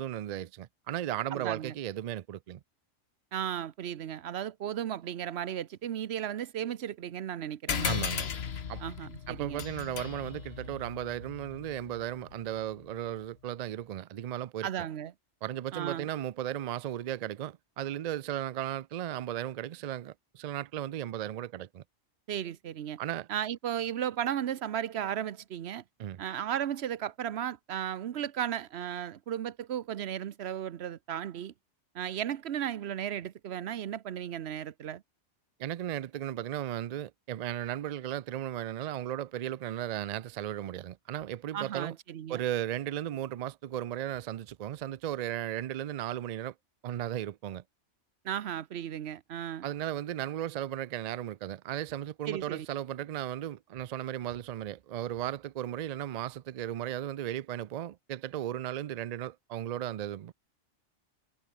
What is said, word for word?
ஆயிருச்சுங்க. ஆனா இது ஆடம்பர அதாங்க. வாழ்க்கைக்கு எதுவுமே எனக்கு குடுக்கலைங்க. ஆ புரியுதுங்க. அதாவது போதும் அப்படிங்கிற மாரி வச்சுட்டு, மீதியில வந்து சேமிச்சிருக்கிறீங்கன்னு நான் நெனைக்கிறேங்க. ஆமாங்க. அப் ஆஹா, அப்ப சரிங்க. பார்த்தீங்கன்னா, என்னோட வருமானம் வந்து கிட்டத்தட்ட ஒரு ஐம்பதாயிரம் எண்பதாயிரம் அந்த ஒரு இதுக்குள்ள தான் இருக்குங்க. அதிகமாலாம் போயிருக்காது. அதாங்க. ஆ. குறைஞ்சபட்சம் பார்த்தீங்கன்னா, முப்பதாயிரம் மாசம் உறுதியா கிடைக்கும். அதிலிருந்து சில காலத்துல ஐம்பதாயிரம் கிடைக்கும். சில சில நாட்கள்ல வந்து எண்பதாயிரம் கூட கிடைக்குங்க. சரி, சரிங்க. ஆனா அ இப்போ இவ்ளோ பணம் வந்து சம்பாரிக்க ஆரம்பிச்சுட்டீங்க. ம். அ ஆரம்பிச்சதுக்கு அப்புறமா அ உங்களுக்கான அ குடும்பத்துக்கும் கொஞ்சம் நேரம் செலவுன்றத தாண்டி, அ எனக்குன்னு நான் இவ்ளோ நேரம் எடுத்துக்குவேன்னா, என்ன பண்ணுவீங்க அந்த நேரத்துல? எனக்குன்னு எடுத்துக்கன்னு பார்த்தீங்கன்னா, வந்து இப்ப என்னோட நண்பர்களுக்கெல்லாம் திருமணம் ஆனதுனால, அவங்களோட பெரிய அளவுக்கு என்னால நேரத்த செலவிட முடியாதுங்க. ஆனா எப்படி ஆஹா, பார்த்தாலும் சரிங்க. ஒரு இரண்டிலிருந்து மூன்று மாசத்துக்கு ஒரு முறையா சந்திச்சுக்குவோங்க. சந்திச்சா ஒரு இரண்டிலிருந்து நான்கு மணி நேரம் ஒண்ணா தான் இருப்போங்க. ஆஹா, புரியுதுங்க. ஆ. அதனால வந்து நண்பர்களோட செலவு பண்றதுக்கு எனக்கு நேரம் இருக்காது. அதே சமயத்தில சரி, குடும்பத்தோட சரி. செலவு பண்றதுக்கு நான் வந்து நான் சொன்ன மாரி முதல்ல சொன்ன மாரி ஒரு வாரத்துக்கு ஒரு முறை இல்லன்னா மாசத்துக்கு இரு முறையாவது வந்து வெளிய பயணிப்போம். கிட்டத்தட்ட ஒரு நாள்லேருந்து இரண்டு நாள் அவங்களோட அந்த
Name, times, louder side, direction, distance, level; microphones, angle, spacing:
voice 1, 0.0-2.6 7.8-8.3 8.7-8.8 9.3-14.9 15.4-21.8 23.0-23.3 26.0-26.2 35.6-41.9 42.3-46.5 46.8-47.6 49.6-60.3, right 11 dB, 85° right, 0.3 m, -35 dB
voice 2, 1.3-1.8 3.3-7.9 8.8-9.6 14.6-15.1 15.7-16.1 22.3-23.0 23.3-25.8 26.2-31.5 31.9-35.0 41.5-42.4 48.2-49.6 52.3-52.7, right 10 dB, 65° right, 1.0 m, -35 dB
sound 1, 7.7-12.6, left 7 dB, 60° left, 1.4 m, -36 dB
omnidirectional pair, 1.3 m